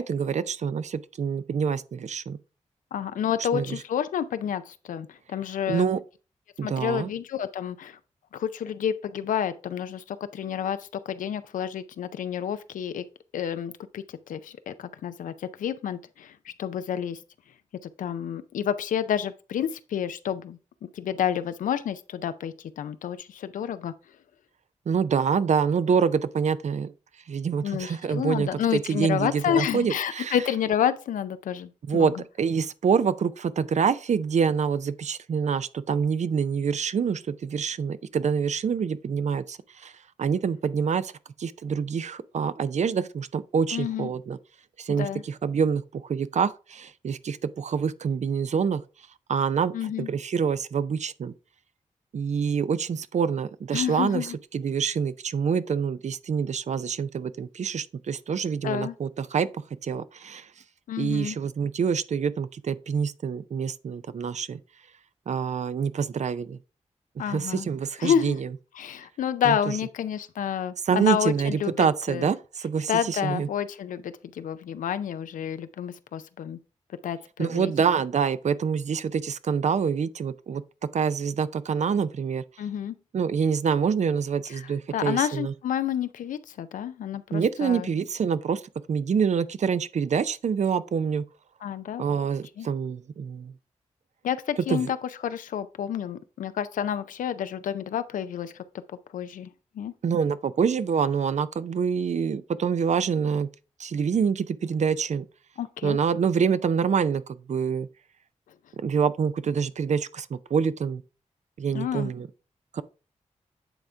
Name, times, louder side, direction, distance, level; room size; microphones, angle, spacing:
voice 1, 0.0-2.4 3.5-3.8 5.7-6.0 6.6-7.1 24.9-26.9 27.3-30.4 31.9-39.9 40.2-41.1 41.4-44.4 44.8-48.8 49.3-51.3 52.1-60.5 61.0-64.6 65.3-66.6 67.2-68.5 69.4-69.8 70.8-73.5 77.4-80.6 80.9-82.4 83.1-85.5 87.3-88.6 88.9-91.2 92.0-93.5 94.7-94.9 100.0-103.5 103.8-105.2 105.8-107.9 108.8-111.0 111.6-112.3 112.7-112.8, right 6 dB, 60° right, 0.5 m, -26 dB
voice 2, 2.9-5.9 6.6-8.0 8.3-13.0 13.3-17.2 17.8-20.6 20.9-23.9 27.6-32.1 43.7-44.1 45.0-45.2 49.7-50.1 53.7-54.4 58.6-58.9 60.9-61.4 67.2-67.7 68.0-68.4 68.8-72.3 72.9-76.6 77.0-77.7 82.6-82.9 84.9-87.9 91.6-92.0 92.6-92.7 94.2-95.0 95.2-98.5 99.1-99.5 99.8-99.9 105.6-106.0 111.7-112.1, left 9 dB, 85° left, 0.4 m, -29 dB
9.0 x 3.7 x 3.4 m
cardioid pair, 40°, 13 cm